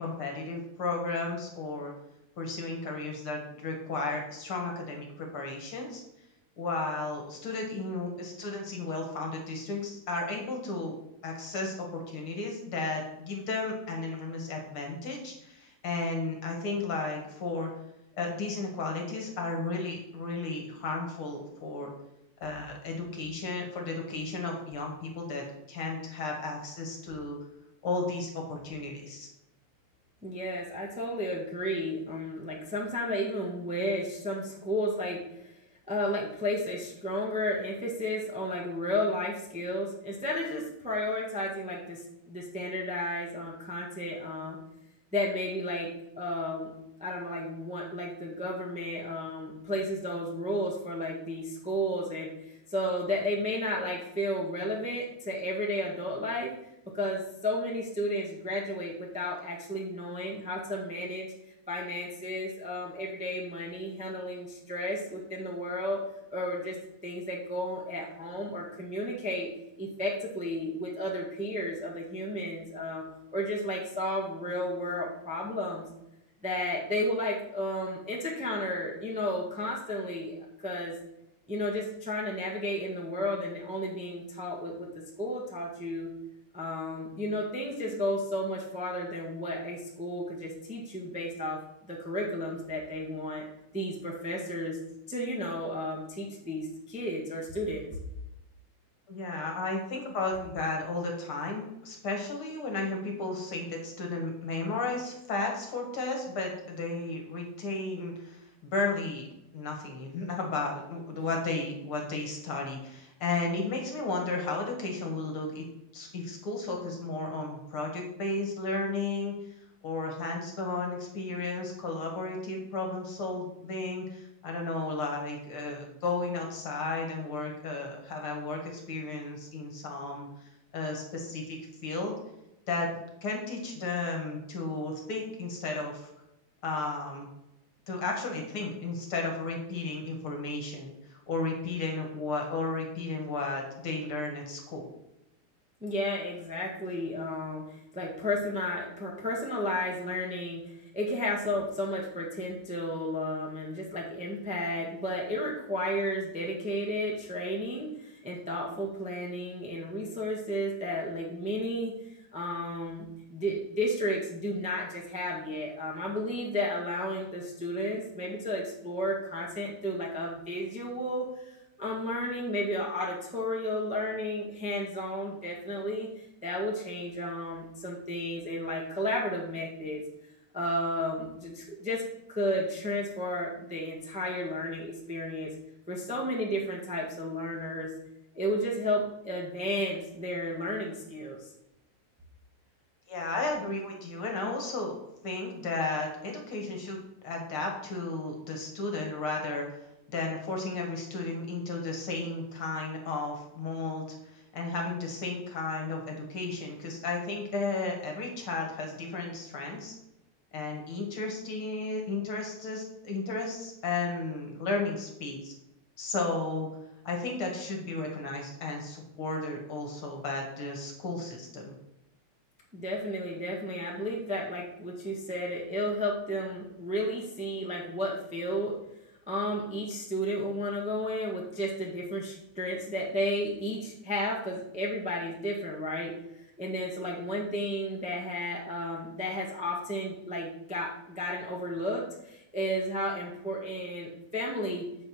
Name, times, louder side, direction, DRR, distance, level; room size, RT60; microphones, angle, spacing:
voice 1, 0.0-1.9 2.4-6.0 6.6-11.0 11.2-17.7 18.2-21.9 22.4-27.4 27.8-29.3 99.1-109.3 109.5-115.7 115.9-119.4 119.8-130.3 130.7-132.1 132.7-136.1 136.6-137.3 137.9-144.9 193.1-195.0 195.2-199.8 200.1-210.0 210.5-215.5 216.0-216.7 217.0-221.7, left 3 dB, 50° left, 2 dB, 2.1 m, -34 dB
voice 2, 30.2-35.5 35.9-44.6 45.1-46.7 47.0-56.5 56.9-61.3 61.7-66.0 66.3-66.7 67.0-69.5 69.8-73.0 73.3-75.8 76.4-81.0 81.5-86.1 86.5-91.6 91.8-93.4 93.7-94.8 95.1-97.9 145.8-161.9 162.3-180.0 180.5-182.0 182.3-185.5 185.9-187.9 188.3-191.5 222.7-228.7 229.3-236.1 236.6-244.8, left 1 dB, 5° right, -3 dB, 0.5 m, -33 dB
7.6 x 5.2 x 6.2 m, 0.86 s
omnidirectional pair, 3.4 m